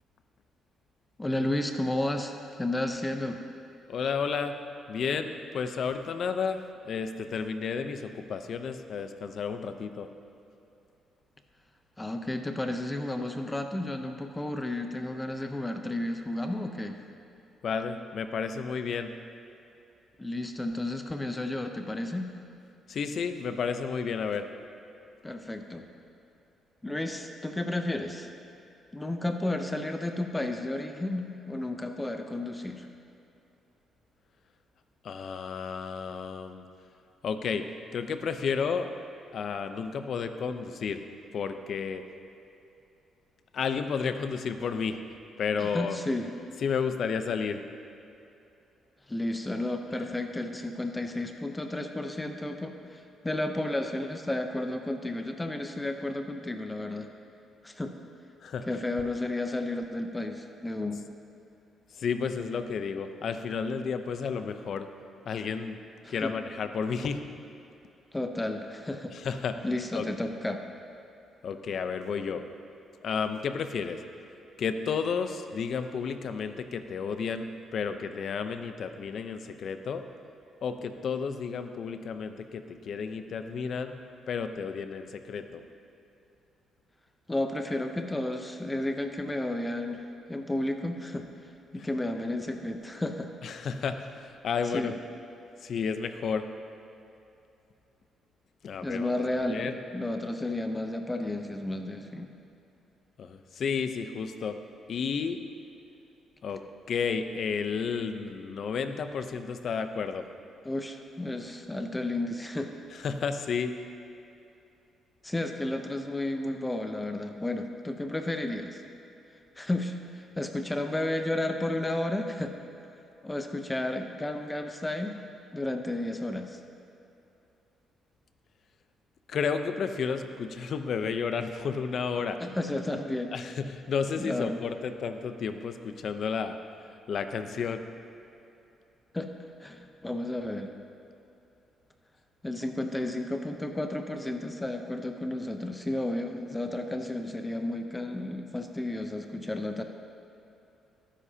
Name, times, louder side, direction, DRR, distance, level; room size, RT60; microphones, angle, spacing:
voice 1, 1.2-3.4 12.0-17.0 20.2-22.3 25.2-25.9 26.8-28.3 28.9-32.9 45.6-46.3 49.1-57.1 57.6-57.9 58.7-61.0 66.0-66.3 68.1-69.2 69.6-70.6 87.3-90.0 90.3-91.3 91.7-93.3 94.6-94.9 98.8-102.3 110.6-112.7 115.2-118.8 119.6-122.5 123.2-125.2 125.5-126.6 132.4-133.3 134.2-134.6 139.1-139.3 139.6-140.7 142.4-149.8, left 1 dB, 15° left, 5 dB, 0.7 m, -32 dB
voice 2, 3.9-4.6 4.9-10.1 17.6-19.1 22.9-24.5 35.0-36.6 37.2-37.7 37.9-38.9 39.3-41.0 41.3-42.0 43.5-45.0 45.4-46.0 46.6-47.6 58.4-58.7 62.0-64.9 65.3-65.8 66.1-67.2 69.1-69.6 69.9-70.1 71.4-72.4 73.0-74.0 74.6-80.0 80.6-83.9 84.3-85.6 91.8-91.9 93.4-94.9 95.6-96.4 98.6-99.7 103.2-104.5 104.9-105.4 106.4-106.6 106.9-110.2 112.9-113.7 129.3-132.4 133.3-136.6 137.1-137.8, left 6 dB, 60° left, 8 dB, 0.7 m, -32 dB
18.0 x 10.0 x 2.8 m, 2.7 s
cardioid pair, 90°, 0 cm